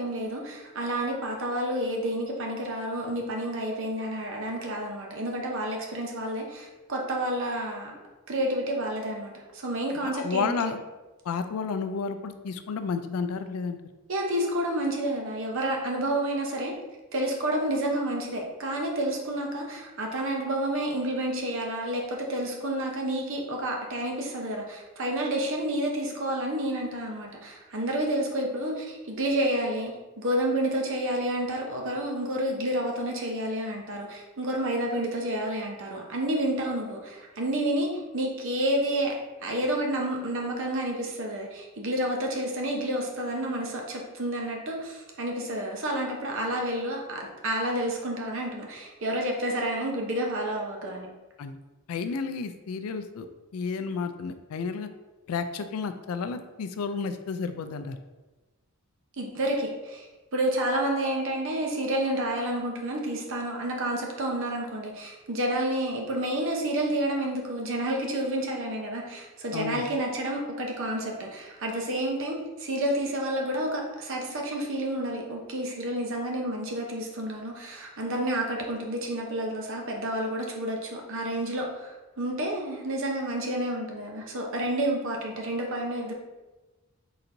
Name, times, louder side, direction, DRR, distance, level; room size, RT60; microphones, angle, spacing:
voice 1, 0.0-8.0 8.3-10.8 14.1-16.7 17.1-39.1 39.4-51.1 59.2-60.1 60.3-86.1, right 1 dB, 60° right, 0 dB, 0.8 m, -30 dB
voice 2, 10.0-10.8 11.2-13.8 51.4-51.5 51.9-53.3 53.5-54.9 55.3-58.0 69.5-69.8, left 5 dB, 70° left, 9 dB, 0.4 m, -31 dB
4.4 x 3.9 x 2.6 m, 1.2 s
head